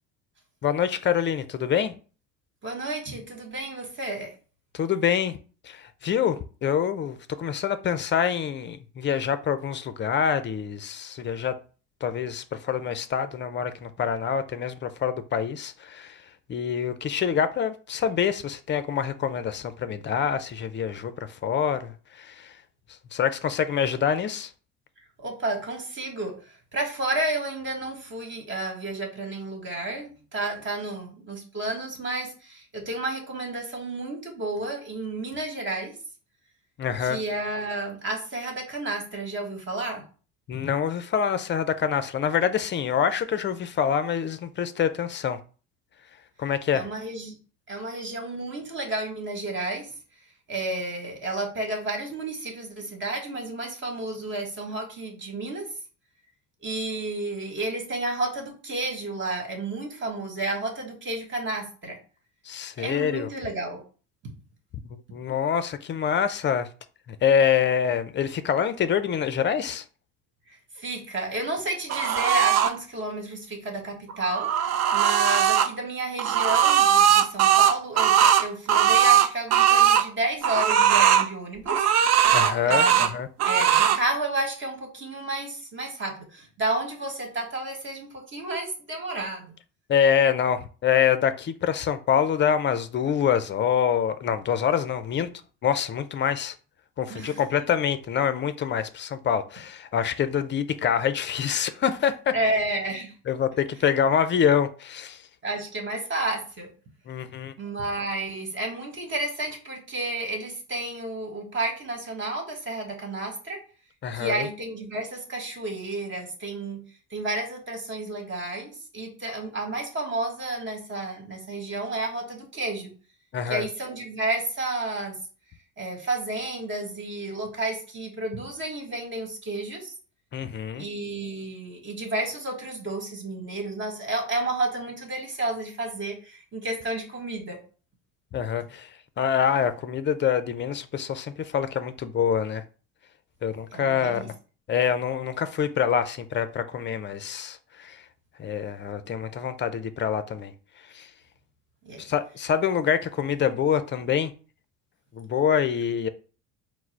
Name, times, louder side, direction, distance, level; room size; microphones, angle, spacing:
voice 1, 0.6-1.9 4.7-5.4 5.6-11.5 12.0-16.2 16.5-22.5 23.1-24.5 36.8-37.2 40.5-45.4 46.4-46.9 62.5-63.3 65.1-66.7 67.2-69.8 82.3-83.3 89.9-95.3 95.6-96.5 97.0-102.3 103.3-105.2 107.1-107.5 114.0-114.5 123.3-123.6 130.3-130.9 138.3-142.6 143.4-144.3 144.7-148.0 148.4-150.5 150.9-151.1 152.0-154.3 155.1-156.1, left 8 dB, 35° left, 0.4 m, -25 dB
voice 2, 2.6-4.3 25.2-26.3 26.7-35.9 37.0-40.0 46.7-47.4 47.7-50.0 50.5-55.7 56.6-62.0 62.8-63.8 64.2-64.3 70.5-81.9 82.7-83.1 83.4-89.5 97.1-97.4 102.3-103.1 105.4-106.7 107.6-113.6 114.1-116.8 117.1-122.9 123.5-125.2 125.8-130.0 130.8-137.6 143.7-144.3 151.8-152.1, right 2 dB, 35° right, 1.7 m, -31 dB
sound 1, 71.9-72.7 74.1-75.7 76.2-80.0 80.4-81.3 81.7-83.1 83.4-84.0, right 9 dB, 50° right, 0.5 m, -19 dB
4.6 x 2.0 x 4.4 m
supercardioid pair, 90°, 33 cm